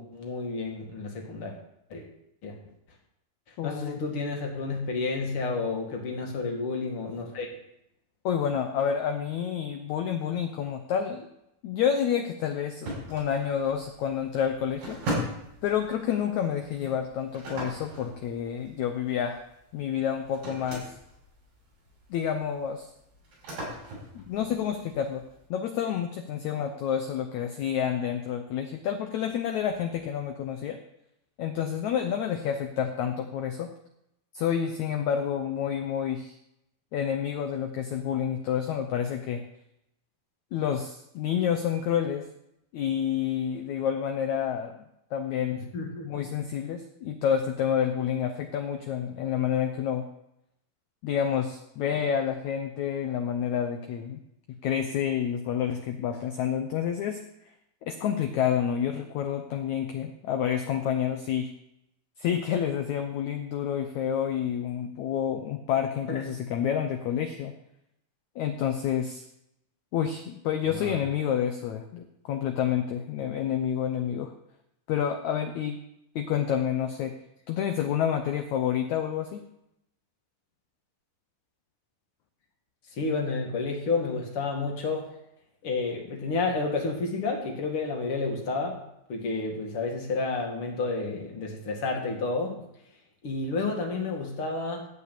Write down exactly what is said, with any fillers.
muy bien en la secundaria. Yeah. No sé si tú tienes alguna experiencia o qué opinas sobre el bullying o no sé. Uy, bueno, a ver, a mí bullying, bullying como tal, yo diría que tal vez un año o dos cuando entré al colegio, pero creo que nunca me dejé llevar tanto por eso porque yo vivía mi vida un poco más, digamos, no sé cómo explicarlo. No prestaba mucha atención a todo eso, lo que decían dentro del colegio y tal, porque al final era gente que no me conocía. Entonces no me, no me dejé afectar tanto por eso. Soy, sin embargo, muy, muy enemigo de lo que es el bullying y todo eso. Me parece que los niños son crueles y de igual manera también muy sensibles. Y todo este tema del bullying afecta mucho en, en la manera en que uno, digamos, ve a la gente, en la manera de que, que crece y los valores que va pensando. Entonces es, es complicado, ¿no? Yo recuerdo también que a varios compañeros sí, sí que les hacían bullying duro y feo y un- hubo un par que incluso se cambiaron de colegio. Entonces, uy, pues yo soy enemigo de eso, de- de- completamente, ene- enemigo, enemigo. Pero, a ver, y, y cuéntame, no sé, ¿tú tienes alguna materia favorita o algo así? Sí, bueno, en el colegio me gustaba mucho, eh, tenía educación física, que creo que a la mayoría le gustaba, porque pues, a veces era momento de desestresarte y todo. Y luego también me gustaba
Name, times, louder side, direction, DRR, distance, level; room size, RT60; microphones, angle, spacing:
voice 1, 0.0-1.5 1.9-2.0 2.4-2.5 3.6-7.5 45.5-46.2 66.1-66.2 70.7-71.0 83.0-85.1 85.6-88.8 89.1-92.6 93.2-94.9, left 3 dB, 40° left, 0 dB, 2.5 m, -30 dB
voice 2, 3.6-4.0 8.2-11.3 11.6-15.0 15.6-19.4 19.7-20.9 22.1-22.9 24.1-25.2 25.5-30.8 31.4-33.7 34.3-36.4 36.9-39.4 40.5-42.3 42.7-44.8 45.1-45.6 46.0-50.1 51.0-54.2 54.6-57.2 57.8-61.5 62.2-67.5 68.3-69.2 69.9-74.3 74.9-75.8 76.1-77.1 77.5-79.4, left 8 dB, 80° left, 6 dB, 1.6 m, -29 dB
sound 1, 12.8-25.5, equal, 85° right, 8.4 m, -39 dB
15.0 x 5.5 x 8.3 m, 0.81 s
omnidirectional pair, 4.4 m